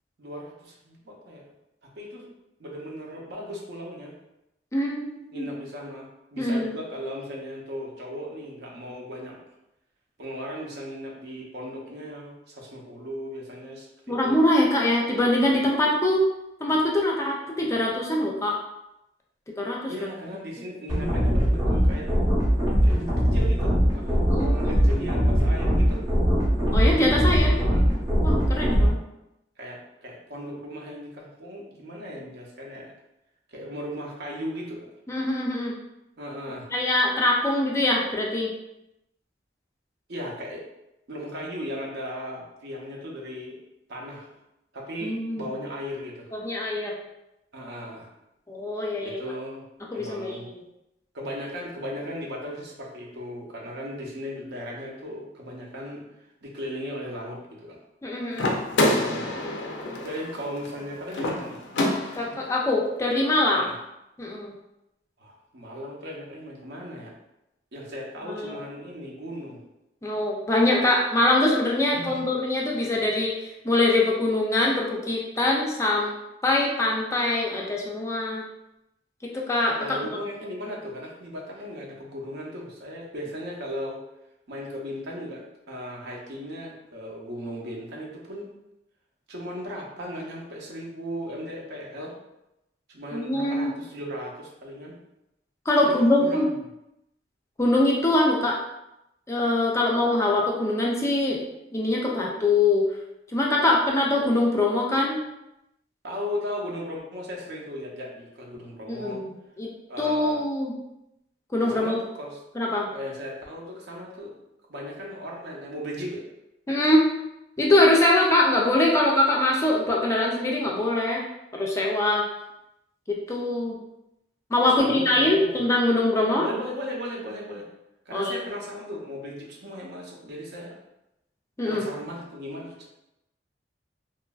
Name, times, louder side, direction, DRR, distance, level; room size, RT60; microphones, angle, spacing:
voice 1, 0.2-1.4 2.0-2.3 2.6-4.1 5.3-9.4 10.2-13.9 14.2-14.4 19.9-22.1 22.8-23.0 23.3-26.0 27.6-27.9 28.5-28.9 29.6-32.9 33.5-34.9 36.2-36.7 40.1-40.7 41.1-43.6 43.9-44.3 44.7-46.3 47.5-48.1 49.0-49.6 49.9-50.5 51.1-56.0 56.4-57.8 58.9-59.4 60.0-61.6 63.5-63.7 65.2-67.1 67.7-69.6 71.9-72.2 79.8-84.0 84.5-88.5 89.3-92.1 92.9-94.9 95.8-96.5 106.0-109.2 109.9-110.4 111.6-112.4 112.9-114.3 114.7-116.2 124.8-125.5 126.3-127.6 128.1-130.7 131.7-132.9, equal, 65° right, -2 dB, 0.7 m, -37 dB
voice 2, 4.7-5.5 6.4-6.7 14.1-16.3 16.6-18.6 19.6-19.9 24.3-25.1 26.7-27.6 28.2-29.0 35.1-35.7 36.7-38.5 45.0-45.4 46.3-47.0 48.5-49.2 49.9-50.6 58.0-58.5 62.2-63.7 64.2-64.5 68.3-68.6 70.0-76.2 76.4-78.4 79.3-80.0 93.1-93.7 95.7-96.5 97.6-98.6 99.3-101.4 101.7-102.9 103.3-105.2 108.9-109.3 109.6-109.7 110.0-110.7 111.5-112.0 112.5-112.9 116.7-117.1 117.6-121.2 121.5-122.2 123.1-123.8 124.5-126.5 128.1-128.3 131.6-131.8, left 1 dB, 15° left, -2 dB, 0.4 m, -23 dB
sound 1, 20.9-28.9, equal, 20° right, 0.7 m, -21 dB
sound 2, 58.3-62.5, left 1 dB, 90° left, 0.4 m, -27 dB
2.9 x 2.4 x 2.3 m, 0.87 s
head